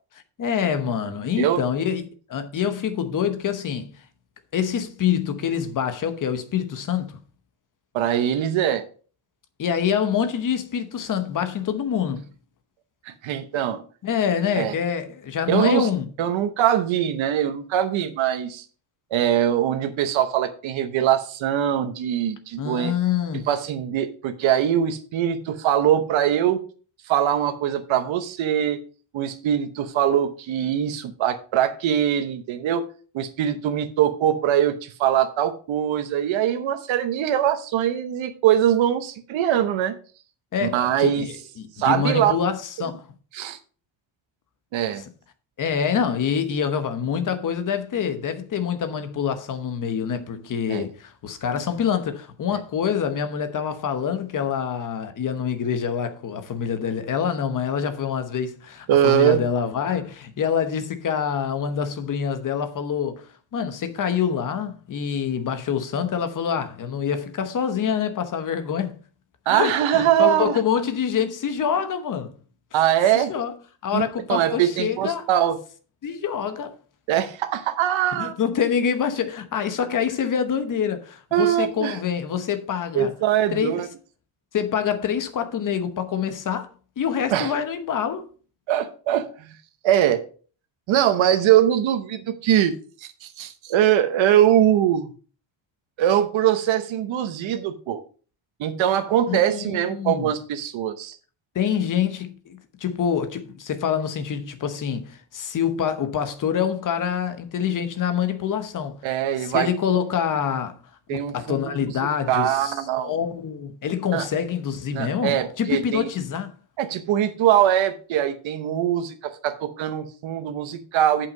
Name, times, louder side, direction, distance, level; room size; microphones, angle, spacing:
voice 1, 0.4-3.9 4.5-7.2 9.6-12.2 14.0-16.1 22.6-23.5 40.5-41.2 41.6-43.0 45.6-68.9 69.5-72.3 73.1-73.5 73.8-75.2 76.0-76.7 78.2-83.1 83.5-83.7 84.5-86.7 87.0-88.3 99.3-100.3 101.5-109.0 109.4-110.8 111.1-116.5, left 8 dB, 40° left, 1.0 m, -26 dB
voice 2, 7.9-8.8 13.0-13.8 14.6-14.7 15.5-15.9 16.2-18.6 19.1-22.9 23.5-26.6 27.0-28.8 29.1-32.8 33.1-40.0 40.6-41.3 41.8-42.4 43.3-43.6 44.7-45.0 50.7-50.8 52.5-52.6 58.9-59.4 69.5-70.6 72.7-73.3 73.9-75.6 77.1-78.3 81.3-82.0 82.9-83.9 87.3-87.5 88.7-89.5 89.8-90.2 90.9-92.7 93.0-95.1 96.0-98.0 98.6-101.2 109.0-109.7 111.1-111.9 112.3-113.1 114.1-114.3 114.9-116.1 116.8-121.3, right 10 dB, 75° right, 0.9 m, -22 dB
8.0 x 5.8 x 5.2 m
cardioid pair, 180°, 47 cm